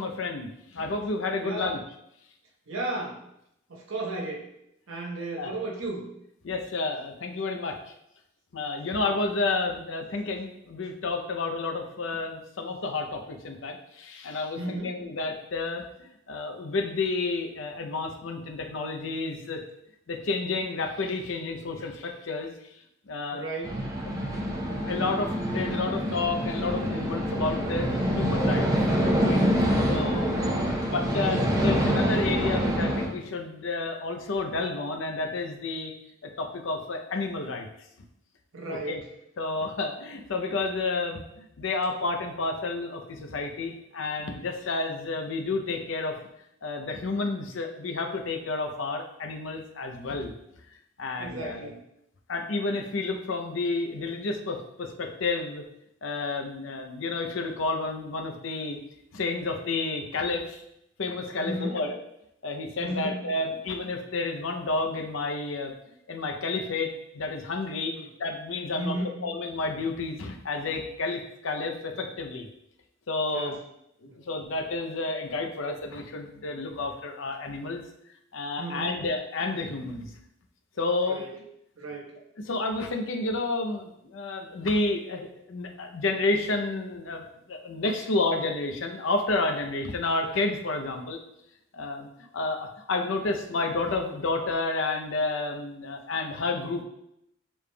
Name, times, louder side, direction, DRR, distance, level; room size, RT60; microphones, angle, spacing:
voice 1, 0.0-1.8 5.4-5.5 6.4-7.8 8.5-19.6 20.1-22.6 23.1-23.5 24.5-24.6 24.9-28.7 29.0-29.4 29.9-30.4 30.9-35.9 36.2-37.7 38.7-39.0 39.4-46.2 46.6-50.3 51.0-51.7 52.3-55.6 56.0-58.8 59.1-60.6 61.0-62.0 62.4-65.7 66.1-72.5 73.1-73.6 74.0-77.8 78.3-80.1 80.8-81.2 82.4-91.2 91.7-92.1 92.3-96.8, left 3 dB, 70° left, 3 dB, 0.6 m, -30 dB
voice 2, 1.4-1.8 2.7-3.2 3.7-4.5 4.9-6.1 14.5-15.0 23.3-23.8 38.5-39.1 51.2-51.8 61.4-61.8 62.8-63.2 67.9-68.1 68.7-69.2 73.3-73.6 74.0-74.2 78.6-79.1 81.1-81.4 81.8-82.2, right 2 dB, 80° right, -1 dB, 1.0 m, -34 dB
sound 1, 23.6-33.1, equal, 15° right, 0.7 m, -26 dB
7.0 x 3.3 x 2.2 m, 0.78 s
head